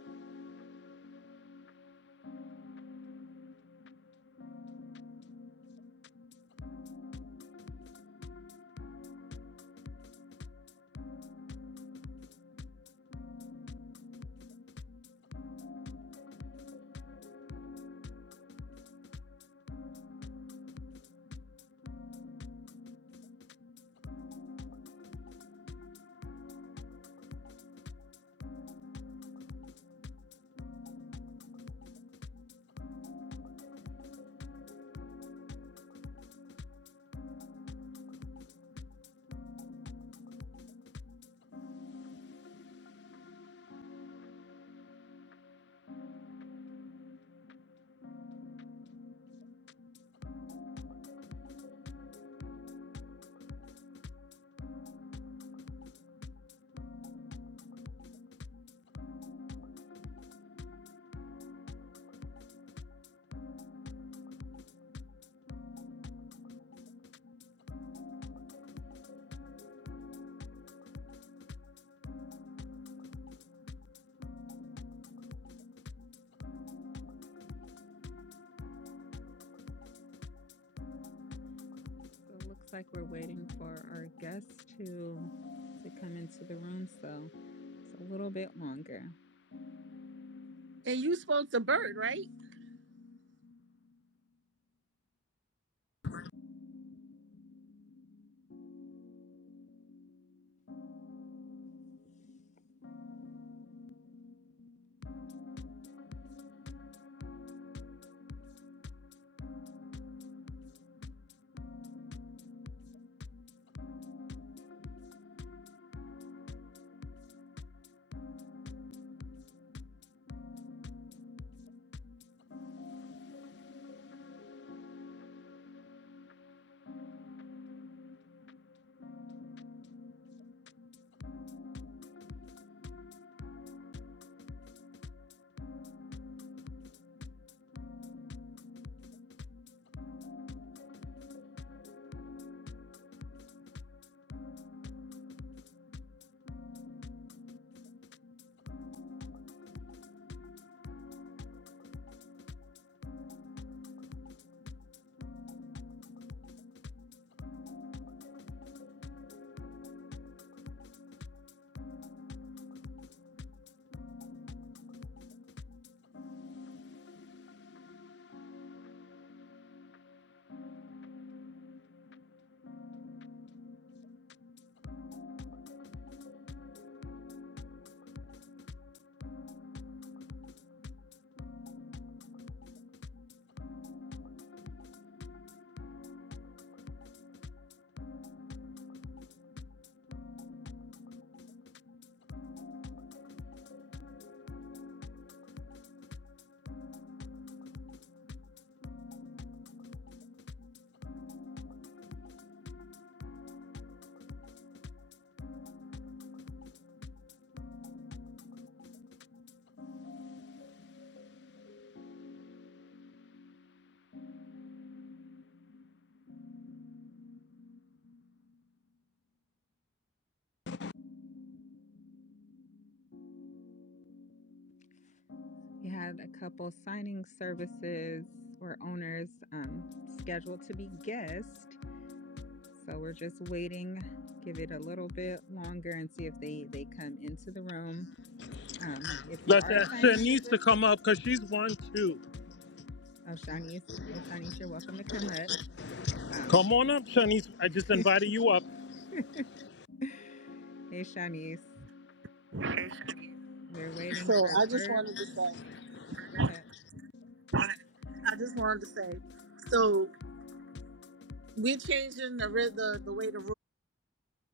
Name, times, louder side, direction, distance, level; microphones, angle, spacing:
voice 1, 0.0-1.9 2.2-3.9 4.4-5.9 6.2-6.3 6.6-10.6 10.9-12.7 13.1-14.6 14.9-15.0 15.3-19.2 19.7-21.4 21.8-23.4 23.6-23.7 24.0-28.1 28.4-30.1 30.6-32.1 32.3-32.5 32.8-36.9 37.1-38.9 39.3-40.8 41.1-41.2 41.5-45.6 45.9-47.6 48.0-49.5 49.8-49.9 50.2-56.3 56.7-58.3 58.5-58.6 58.9-63.0 63.3-65.0 65.5-67.0 67.2-67.4 67.7-71.5 72.0-73.8 74.2-75.7 76.0-76.1 76.4-80.4 80.8-82.5 83.0-84.3 85.2-86.7 87.1-88.1 89.5-90.8 92.7-93.2 96.0-97.2 98.5-99.7 99.9-100.0 100.7-102.0 102.8-104.3 104.6-104.7 105.0-108.8 109.4-110.7 111.0-111.1 111.5-113.1 113.3-113.4 113.7-117.6 118.1-119.8 120.3-121.8 122.1-122.2 122.5-126.6 126.9-128.6 129.0-130.5 130.8-130.9 131.2-135.3 135.6-137.3 137.7-139.3 139.5-139.6 139.9-143.8 144.3-146.0 146.5-148.0 148.2-148.3 148.7-152.7 153.0-154.8 155.2-156.7 157.0-157.1 157.4-161.5 161.7-163.5 163.9-165.4 165.7-165.8 166.1-170.2 170.5-172.2 172.6-174.2 174.4-174.5 174.8-180.9 181.4-182.9 183.1-183.3 183.6-187.7 188.0-189.7 190.1-191.6 191.9-192.0 192.3-196.2 196.7-198.4 198.8-200.3 200.6-200.7 201.0-205.1 205.4-207.1 207.5-209.1 209.3-209.4 209.8-213.1 213.4-213.5 214.1-215.4 216.3-217.4 217.7-217.8 220.7-221.8 223.1-224.3 224.5-224.7 225.3-226.0 229.7-230.3 231.8-232.9 234.1-234.6 237.2-237.3 238.3-243.3 243.9-249.2 250.5-251.0 252.0-252.4 252.7-252.8 253.3-254.6 255.1-255.3 255.5-256.4 257.0-257.3 258.1-258.3 259.2-259.7 260.5-261.6 262.4-262.6 263.1-263.5, left 5 dB, 60° left, 0.5 m, -41 dB
voice 2, 82.3-85.3 86.0-87.3 88.0-89.2 225.8-228.3 228.6-229.8 230.1-231.5 232.9-234.2 234.5-238.1 238.8-240.6 243.2-243.8 244.1-245.5 246.3-246.7 247.6-248.3 249.1-249.5 250.0-250.6 250.9-251.6 253.7-255.0 256.3-256.6, left 1 dB, 40° left, 7.5 m, -41 dB
voice 3, 90.8-92.3 252.5-253.3 254.1-255.6 256.2-256.5 257.5-257.8 258.2-259.2 259.6-260.2 261.6-263.5, right 3 dB, 75° right, 1.8 m, -30 dB
head